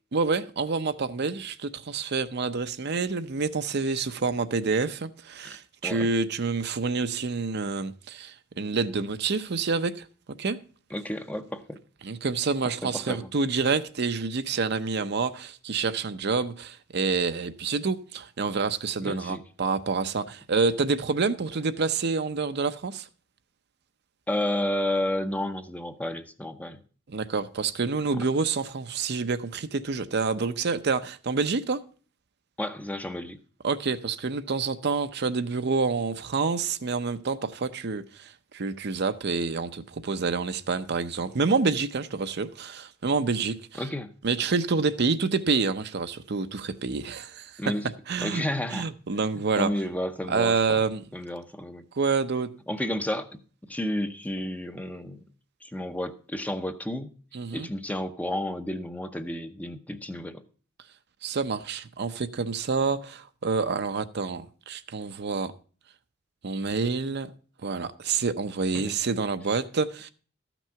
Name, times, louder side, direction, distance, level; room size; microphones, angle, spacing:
voice 1, 0.1-10.0 10.4-10.6 12.0-23.1 27.1-31.8 33.6-43.8 44.2-47.5 48.1-48.4 48.7-49.7 50.3-51.0 52.0-52.5 57.3-57.7 61.2-65.5 66.4-67.3 67.6-70.1, right 4 dB, 55° right, 0.7 m, -28 dB
voice 2, 10.9-11.8 12.8-13.3 19.0-19.4 24.3-26.8 28.1-28.3 32.6-33.4 43.8-44.1 47.6-47.9 48.2-48.9 49.6-50.8 51.1-51.8 52.7-53.3 53.7-55.2 55.6-57.1 57.5-60.4 68.7-68.9, left 1 dB, 10° left, 0.7 m, -31 dB
13.5 x 6.1 x 5.6 m
head